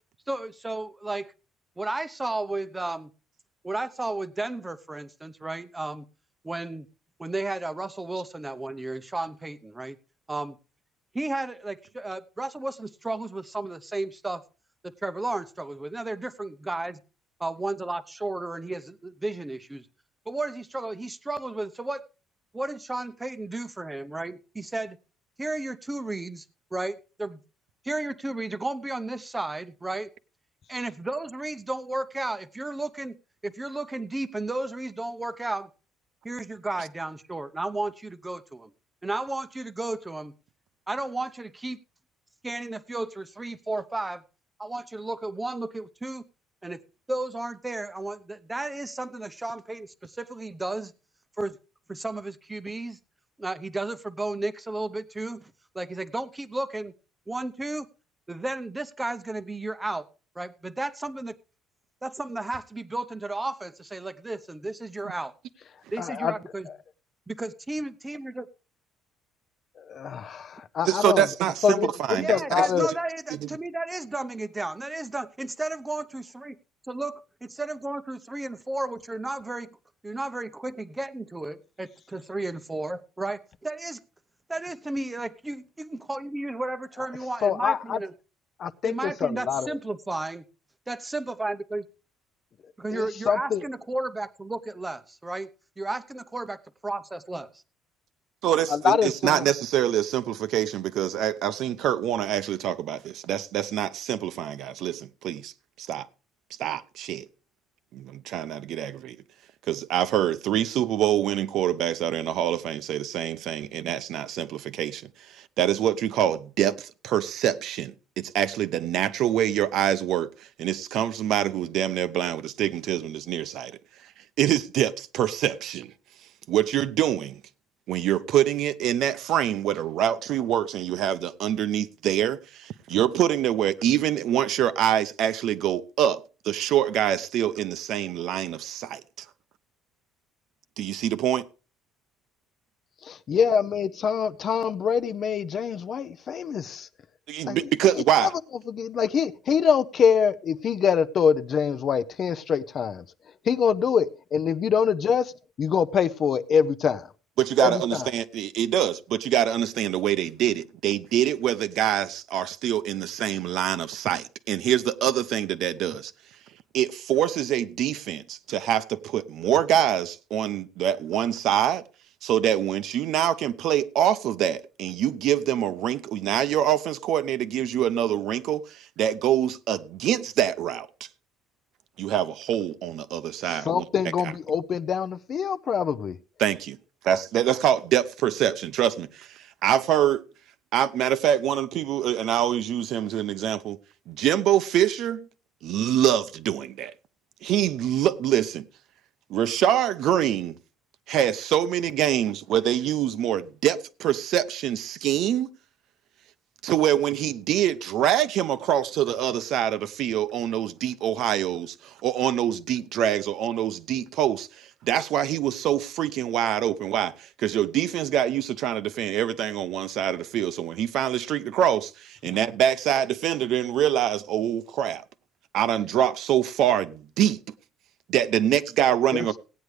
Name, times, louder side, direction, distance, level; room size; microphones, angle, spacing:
voice 1, 0.3-1.3 1.8-3.1 3.6-6.1 6.4-6.9 7.2-10.0 10.3-10.6 11.1-14.4 14.8-17.0 17.4-19.9 20.3-22.0 22.5-25.0 25.4-26.4 26.7-27.4 27.8-30.1 30.7-33.2 33.4-35.7 36.2-38.7 39.0-40.3 40.9-41.8 42.4-44.2 44.6-46.2 46.6-46.8 47.1-50.9 51.4-51.6 51.9-53.0 53.4-55.4 55.7-56.9 57.3-57.9 58.3-60.1 60.4-61.4 62.0-65.3 65.9-66.7 67.3-68.4 72.2-76.6 76.9-79.7 80.0-84.0 84.5-88.1 88.8-90.5 90.9-91.8 92.8-95.5 95.8-97.5, right 2 dB, 10° right, 0.7 m, -33 dB
voice 2, 66.0-66.3 66.7-66.8 69.9-71.3 71.6-72.9 87.4-88.0 88.6-89.8 92.9-93.6 98.7-99.4 143.0-146.9 147.5-147.7 147.9-148.3 148.7-153.0 153.4-155.3 155.6-157.1 157.6-158.1 183.4-186.2 229.1-229.4, left 7 dB, 35° left, 0.6 m, -25 dB
voice 3, 70.9-72.7 73.4-73.5 98.4-105.5 105.8-106.1 106.6-107.3 107.9-109.2 109.7-115.0 115.3-120.3 120.6-123.8 124.4-125.9 126.5-127.4 127.9-139.0 140.8-141.4 147.3-148.3 157.4-166.1 166.7-171.8 172.2-181.1 182.0-183.8 186.4-186.8 187.0-190.2 190.7-193.8 194.1-195.3 195.6-196.9 197.4-198.7 199.3-200.6 201.1-205.5 206.6-225.0 225.5-227.4 228.1-229.4, right 11 dB, 55° right, 0.7 m, -25 dB
17.0 x 9.4 x 3.2 m
cardioid pair, 165°, 0 cm